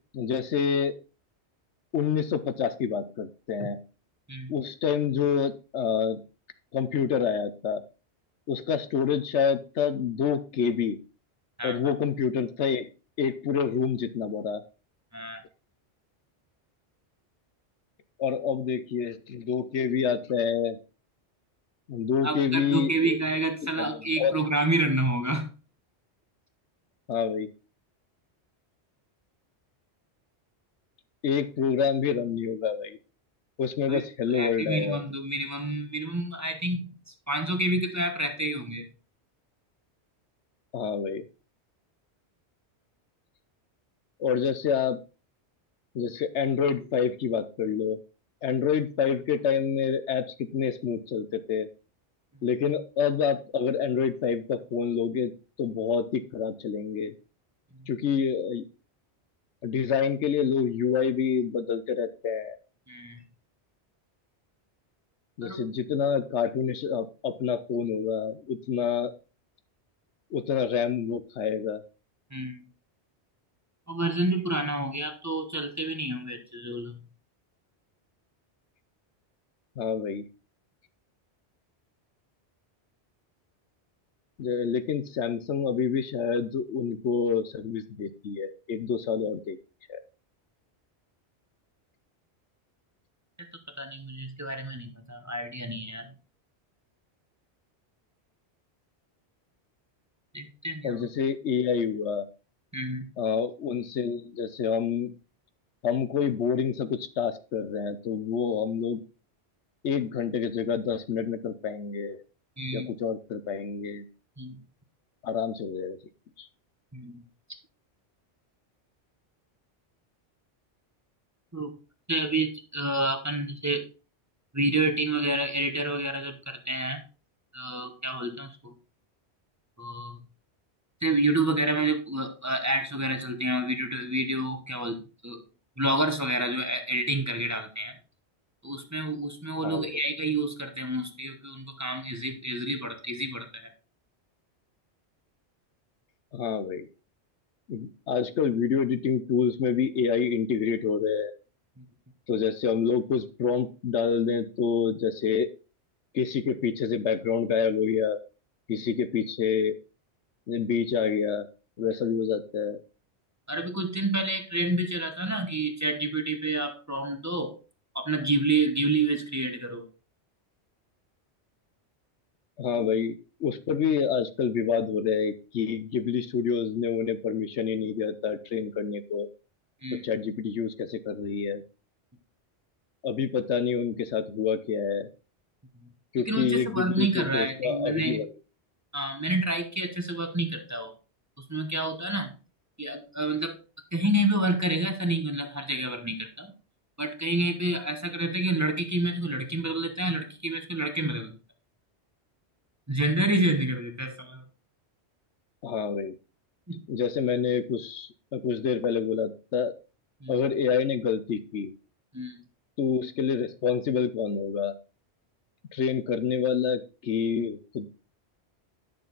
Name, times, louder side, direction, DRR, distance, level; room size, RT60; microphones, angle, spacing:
voice 1, 0.1-1.0 1.9-3.8 4.5-6.2 6.7-7.8 8.5-11.0 11.6-12.9 13.2-14.6 18.2-20.8 21.9-23.2 23.6-24.4 27.1-27.5 31.2-33.0 33.6-35.0 40.7-41.3 44.2-45.0 45.9-48.0 48.4-51.7 52.4-57.1 57.9-58.6 59.6-62.6 65.4-69.1 70.3-71.8 79.8-80.3 84.4-89.6 89.9-90.0 100.8-102.3 103.2-105.1 105.8-109.0 109.8-112.2 112.7-114.1 115.2-116.0 116.4-116.5 139.6-139.9 146.3-146.9 147.7-151.3 152.3-155.5 156.1-158.2 158.7-159.7 160.5-161.5 161.8-162.8 172.6-179.3 180.0-181.6 183.0-185.1 186.1-188.3 205.6-206.2 206.9-209.7 210.3-211.7 212.8-214.7 215.7-217.9, left 7 dB, 85° left, 12 dB, 1.1 m, -27 dB
voice 2, 15.1-15.4 22.2-25.5 33.9-36.9 37.3-38.9 62.9-63.2 65.4-65.6 72.3-72.6 73.9-77.0 93.8-96.1 100.3-101.0 102.7-103.1 112.6-112.9 114.4-114.6 116.9-117.2 121.5-121.7 122.1-123.8 124.5-127.0 127.5-128.7 129.8-130.2 131.0-135.4 135.8-138.0 138.6-143.7 151.8-151.9 163.5-167.5 167.9-169.9 172.7-172.9 179.8-180.1 185.8-185.9 186.3-188.2 188.9-190.9 191.5-192.3 192.8-193.6 193.9-196.5 197.0-201.4 202.9-204.4 206.7-206.8 210.2-210.3 212.1-212.4, right 2 dB, 15° right, 6 dB, 1.1 m, -29 dB
10.5 x 6.7 x 4.0 m, 0.32 s
omnidirectional pair, 1.1 m